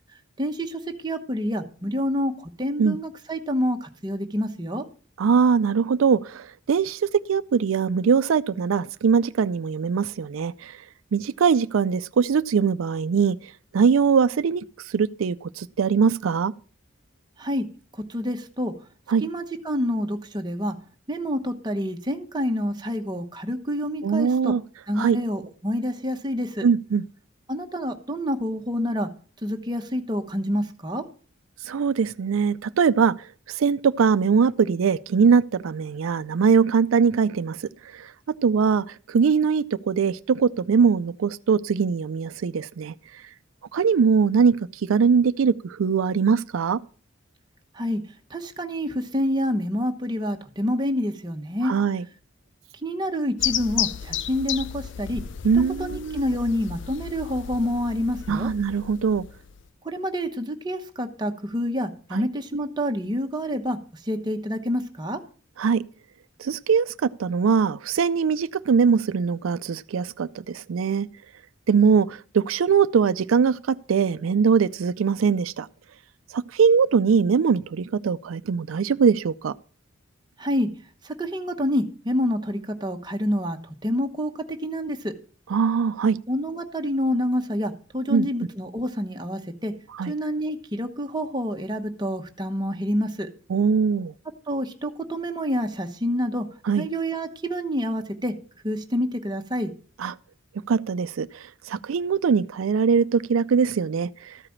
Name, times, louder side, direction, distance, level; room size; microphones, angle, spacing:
voice 1, 0.4-4.8 17.4-17.7 18.1-18.7 19.2-20.7 21.1-24.5 24.9-26.6 27.5-29.1 29.4-31.0 47.7-48.0 48.3-51.7 52.8-55.2 55.8-58.5 59.8-65.2 80.4-80.7 81.0-85.1 86.3-89.7 90.1-93.3 94.5-96.5 96.8-98.3 98.6-99.7, equal, 20° right, 1.0 m, -27 dB
voice 2, 5.2-10.8 11.1-13.4 13.7-16.5 19.1-19.2 24.0-24.6 25.0-25.2 26.6-27.0 31.6-33.1 33.5-38.1 38.4-42.9 43.7-46.8 51.6-52.0 55.4-56.2 58.3-59.2 62.1-62.3 65.6-65.8 66.4-71.1 71.7-75.7 76.3-79.5 85.5-86.2 88.1-88.3 90.0-90.1 93.5-94.1 96.7-96.8 100.0-100.1 100.7-104.4, right 6 dB, 90° right, 0.4 m, -22 dB
sound 1, 53.4-59.7, left 9 dB, 65° left, 0.4 m, -32 dB
13.5 x 5.0 x 7.1 m
head